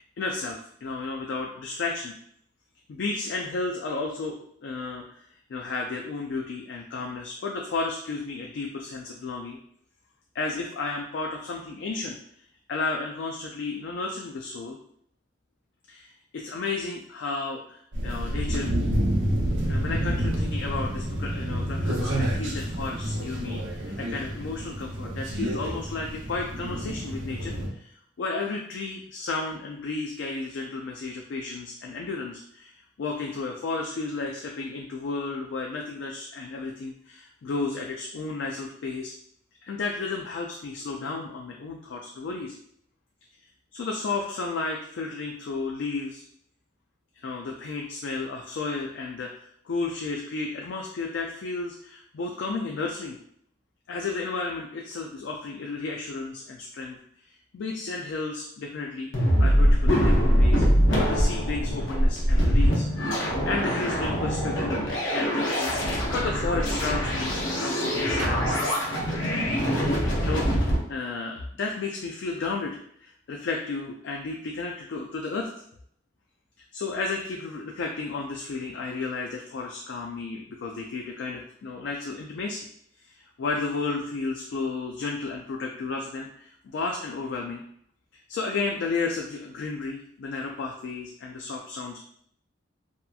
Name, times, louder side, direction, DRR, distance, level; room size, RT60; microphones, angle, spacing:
voice 1, 0.0-2.2 2.9-5.0 5.5-9.6 10.3-12.2 12.7-14.8 15.9-18.7 19.7-39.1 39.6-42.5 43.7-46.2 47.2-49.3 49.6-53.2 53.9-57.0 57.5-59.1 59.4-60.6 61.0-62.8 63.4-68.5 69.8-75.5 76.7-82.7 83.1-87.6 88.3-92.0, left 3 dB, 70° left, 1 dB, 0.3 m, -33 dB
sound 1, 17.9-27.7, right 1 dB, 85° right, 0.6 m, -29 dB
sound 2, 59.1-70.8, equal, 90° left, 0.8 m, -23 dB
Crackle, 67.5-69.2, right 2 dB, 45° right, 0.5 m, -41 dB
2.8 x 2.4 x 2.2 m, 0.67 s
head